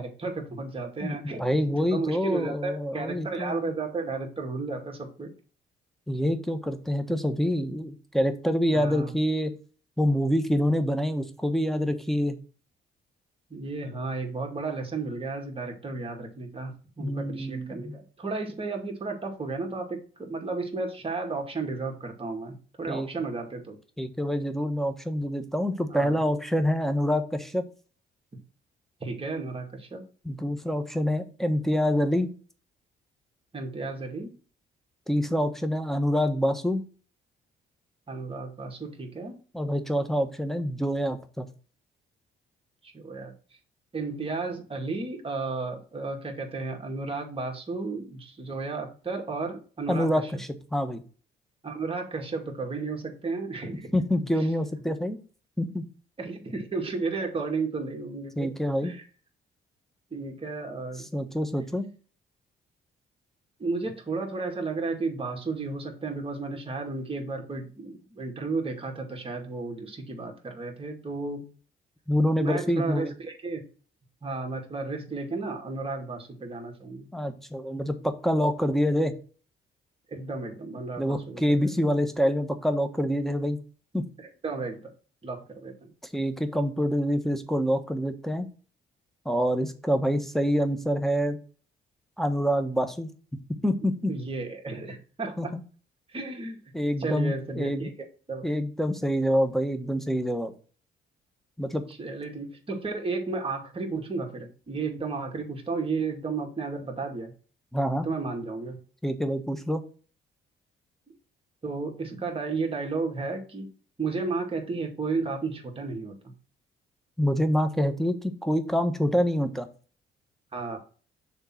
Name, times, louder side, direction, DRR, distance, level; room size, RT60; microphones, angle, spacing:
voice 1, 0.0-1.5 1.9-5.3 8.7-9.1 13.5-23.8 25.9-26.2 29.0-30.1 33.5-34.3 38.1-39.4 42.9-43.3 43.9-50.1 51.6-53.9 54.2-54.3 56.2-58.5 58.8-59.0 60.1-61.1 63.6-71.5 72.4-73.6 74.2-77.1 80.1-81.7 84.2-84.9 85.2-85.9 94.1-95.5 96.1-96.6 97.0-97.9 98.3-98.5 102.0-107.3 108.0-108.8 111.1-111.2 111.6-113.7 114.0-116.2 120.5-120.8, right 3 dB, 30° right, 2 dB, 2.2 m, -33 dB
voice 2, 1.0-3.7 6.1-9.5 10.0-12.4 17.0-18.0 22.9-23.1 24.0-27.6 30.2-32.3 35.1-36.8 39.5-41.5 49.9-51.0 53.9-55.2 55.6-55.8 58.4-58.9 61.1-61.9 72.1-73.1 77.1-79.1 81.0-83.6 83.9-84.0 86.1-88.5 89.2-91.4 92.2-93.1 93.6-94.1 95.4-95.6 96.7-97.9 98.4-100.5 101.6-101.8 107.7-108.1 109.0-109.8 117.2-119.7, equal, ahead, 8 dB, 1.2 m, -26 dB
6.8 x 3.7 x 5.8 m, 0.39 s
cardioid pair, 90°, 20 cm